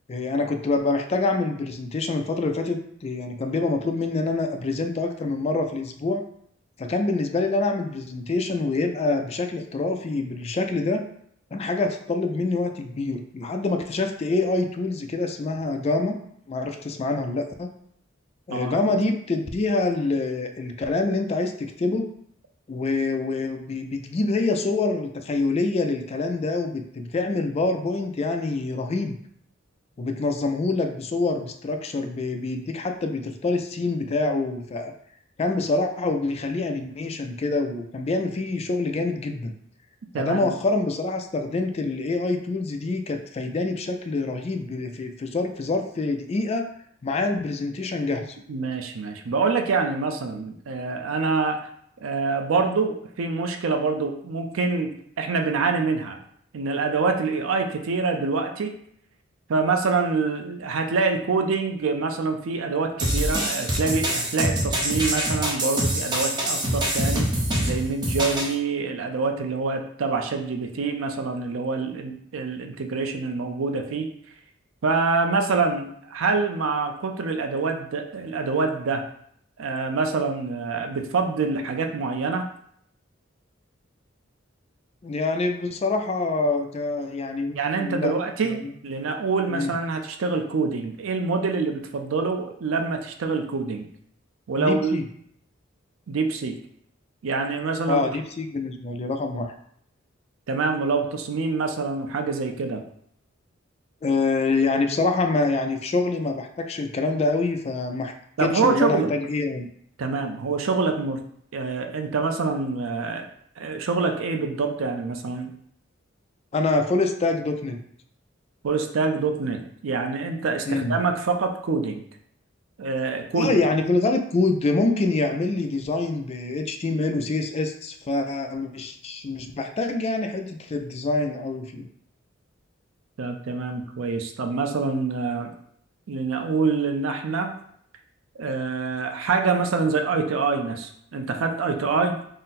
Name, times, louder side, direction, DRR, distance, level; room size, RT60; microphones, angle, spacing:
voice 1, 0.1-6.2 6.8-11.1 11.5-16.2 16.5-17.7 18.5-22.1 22.7-29.2 30.0-34.9 35.4-39.5 40.2-46.7 47.0-48.3 85.0-88.1 88.4-88.6 89.5-89.7 94.6-95.0 97.9-99.5 104.0-108.1 108.4-109.7 116.5-117.8 120.7-121.0 123.3-131.9, left 3 dB, 30° left, 5 dB, 0.3 m, -26 dB
voice 2, 40.1-40.5 48.5-51.6 52.0-56.2 56.5-58.7 59.5-67.3 67.6-74.1 74.8-79.0 79.6-82.5 87.5-93.9 94.5-95.0 96.1-96.5 97.2-98.0 100.5-102.8 108.4-109.1 110.0-111.2 111.5-113.3 113.6-115.5 118.6-122.0 122.8-123.5 133.2-135.5 136.1-137.5 138.4-142.2, right 4 dB, 85° right, 5 dB, 0.5 m, -26 dB
sound 1, 63.0-68.5, equal, 20° right, 0.7 m, -25 dB
3.7 x 2.0 x 4.1 m, 0.67 s
head